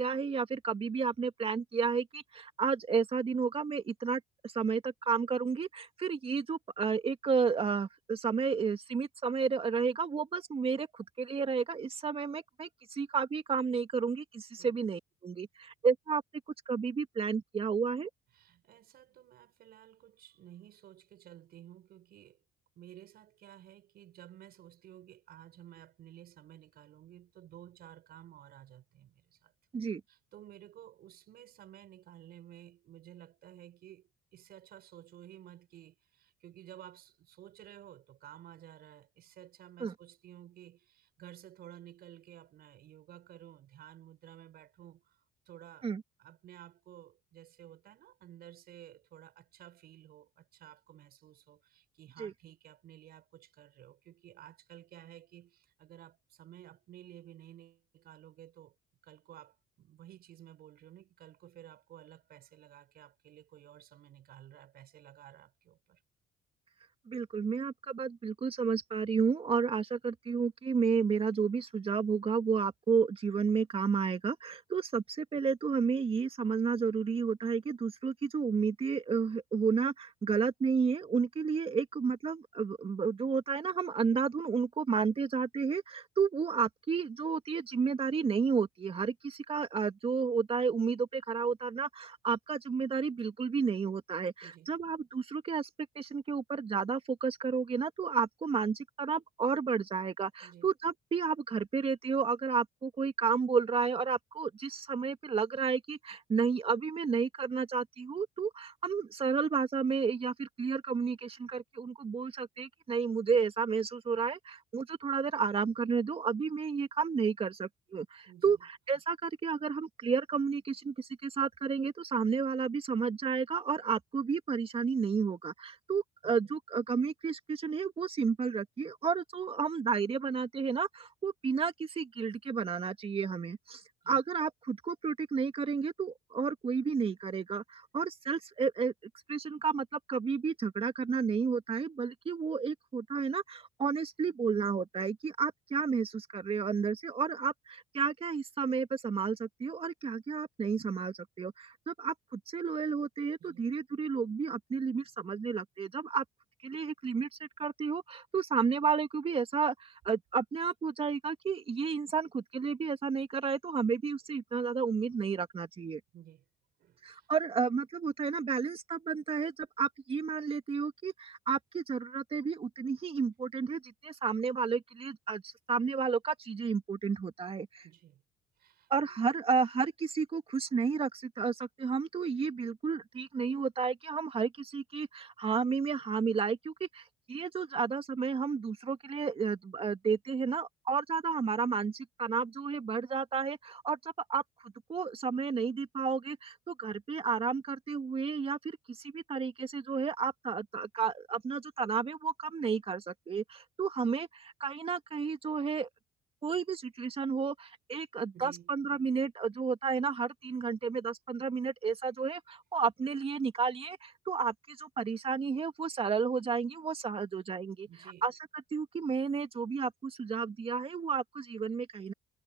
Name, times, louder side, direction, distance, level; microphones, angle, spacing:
voice 1, 0.0-16.2 16.7-18.1 29.7-30.0 39.8-39.9 45.8-46.0 52.2-52.3 67.1-95.7 96.0-138.9 139.3-156.2 156.6-166.0 167.0-177.8 178.9-205.9 206.4-217.9 218.2-218.3 218.7-222.1, right 5 dB, 35° right, 2.1 m, -32 dB
voice 2, 18.3-22.4 22.7-29.5 30.1-45.9 46.2-58.7 59.0-66.0 94.4-94.7 100.4-100.7 118.3-118.6 126.2-126.3 134.0-134.2 153.4-153.6 166.1-166.4 166.8-167.3 177.8-178.2 178.6-178.9 208.3-208.7 217.8-218.3, right 12 dB, 65° right, 6.6 m, -54 dB
cardioid pair, 110°, 17 cm